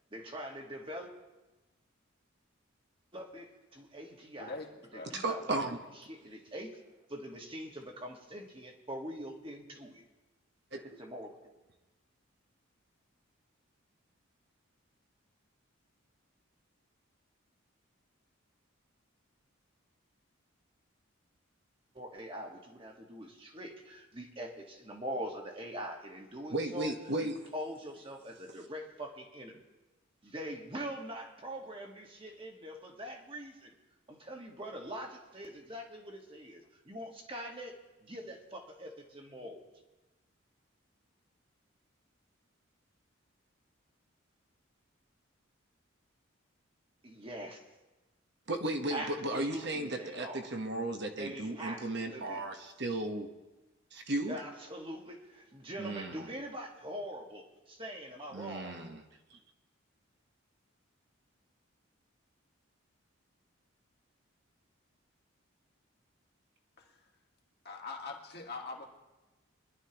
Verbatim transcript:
They're trying to develop it to A G I. Uh-oh. Shit that it takes for the machine to become sentient for real into it. It's immortal. For A I, what you would have to do is trick the ethics and the morals of the A I, and in doing wait, so, wait, wait. you pose yourself as a direct fucking enemy. They will not program this shit in there for that reason. I'm telling you, brother, logic says exactly what it says. You want Skynet? Give that fucker ethics and morals. Yes. But wait, wait, but, but are you saying that the ethics and morals that they do implement are still skewed? Absolutely. Gentlemen, mm. do anybody horrible stand, am I wrong? Mm. I, I, I, I'm a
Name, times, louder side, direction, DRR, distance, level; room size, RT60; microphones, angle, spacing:
voice 1, 0.1-1.1 3.1-4.6 5.1-5.6 6.1-6.8 7.1-10.0 10.7-11.4 21.9-26.9 27.5-29.6 30.2-33.7 34.1-37.7 38.0-39.7 47.0-47.6 48.9-50.6 51.2-52.5 54.3-58.8, equal, 25° right, 1 dB, 1.5 m, -43 dB
voice 2, 4.4-5.1 66.8-67.1 67.7-68.8, left 3 dB, 50° left, 0 dB, 1.7 m, -43 dB
voice 3, 5.1-5.8 10.7-10.9 26.5-27.4 48.5-53.3 53.9-54.4 55.8-56.3 58.3-59.0, right 2 dB, 55° right, 4 dB, 1.1 m, -35 dB
23.5 x 11.5 x 3.0 m, 1.1 s
head